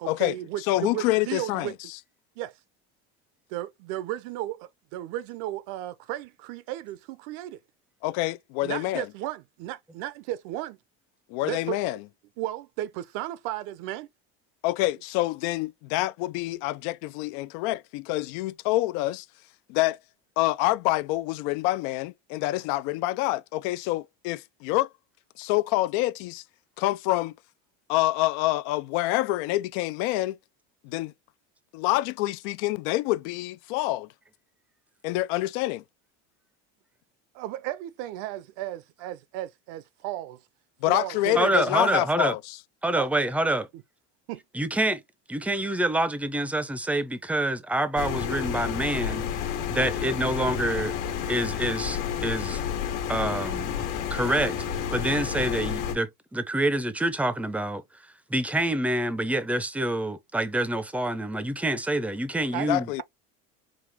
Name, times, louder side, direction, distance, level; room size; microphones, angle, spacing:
voice 1, 0.0-1.7 2.4-2.5 3.5-7.6 8.6-10.8 11.4-11.8 12.4-14.1 37.3-40.4 40.9-41.4 43.0-43.1 43.7-43.8 44.3-44.4 62.5-63.0, right 14 dB, 65° right, 0.7 m, -34 dB
voice 2, 0.7-1.7 8.0-9.1 11.3-12.0 14.6-19.3 19.7-20.0 20.4-24.9 25.4-26.4 26.8-27.3 27.9-30.4 30.8-31.1 31.7-34.1 35.0-35.8 40.8-42.6 62.5-63.0, left 17 dB, 70° left, 0.5 m, -27 dB
voice 3, 41.3-42.4 42.8-43.7 44.5-45.0 45.3-49.3 49.7-50.9 51.3-52.6 53.1-53.7 54.1-54.6 54.9-57.8 58.3-62.9, right 1 dB, 5° right, 0.5 m, -27 dB
sound 1, 48.0-56.0, left 8 dB, 90° left, 1.4 m, -30 dB
4.9 x 2.3 x 3.5 m
cardioid pair, 130°, 34 cm